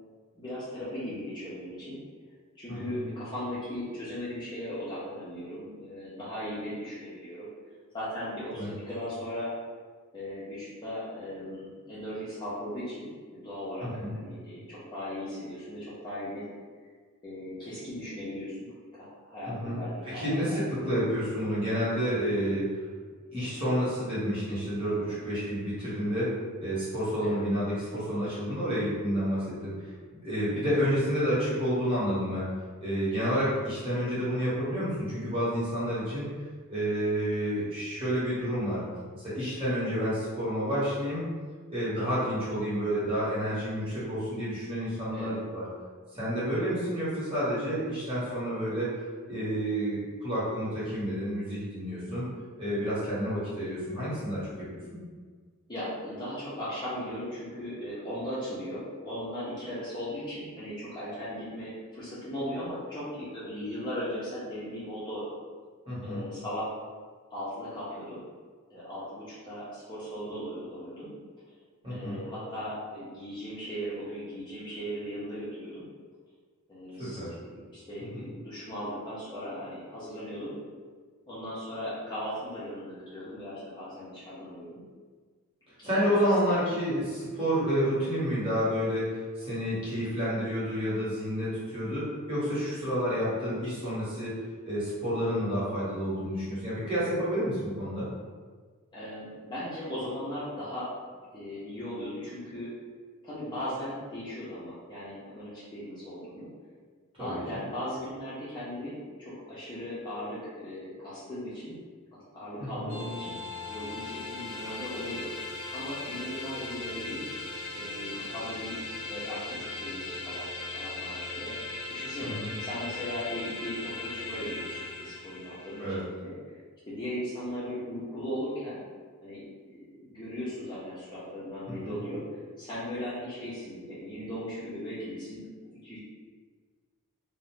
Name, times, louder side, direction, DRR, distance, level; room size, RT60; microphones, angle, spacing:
voice 1, 0.3-2.0 2.6-7.5 7.9-9.6 10.1-16.4 17.2-20.6 25.1-25.3 27.2-27.4 30.5-30.6 33.3-33.5 39.5-39.6 45.1-45.4 51.9-52.2 55.7-65.4 66.0-66.7 67.3-68.2 68.7-71.1 71.9-75.8 76.7-77.2 77.5-80.6 81.3-84.8 85.8-86.6 98.9-100.9 101.3-102.7 103.2-106.5 107.2-111.8 112.1-113.3 113.7-115.3 115.7-117.2 117.7-118.8 119.1-126.3 126.9-128.8 129.2-136.0, equal, 20° left, -10 dB, 0.5 m, -38 dB
voice 2, 2.7-3.1 8.5-8.7 13.8-14.1 19.5-19.8 20.0-22.8 23.3-29.7 30.2-32.5 32.8-36.2 36.7-38.8 39.1-41.3 41.7-45.6 46.1-52.3 52.6-54.5 54.9-55.0 65.9-66.2 71.8-72.2 77.0-77.3 78.1-78.2 85.8-98.1 107.2-107.6 112.6-112.9 122.2-122.5 125.8-126.0 131.7-131.9, equal, 25° right, -11 dB, 1.1 m, -30 dB
sound 1, 112.9-126.0, left 3 dB, 90° left, 0.5 m, -38 dB
2.5 x 2.0 x 3.0 m, 1.5 s
head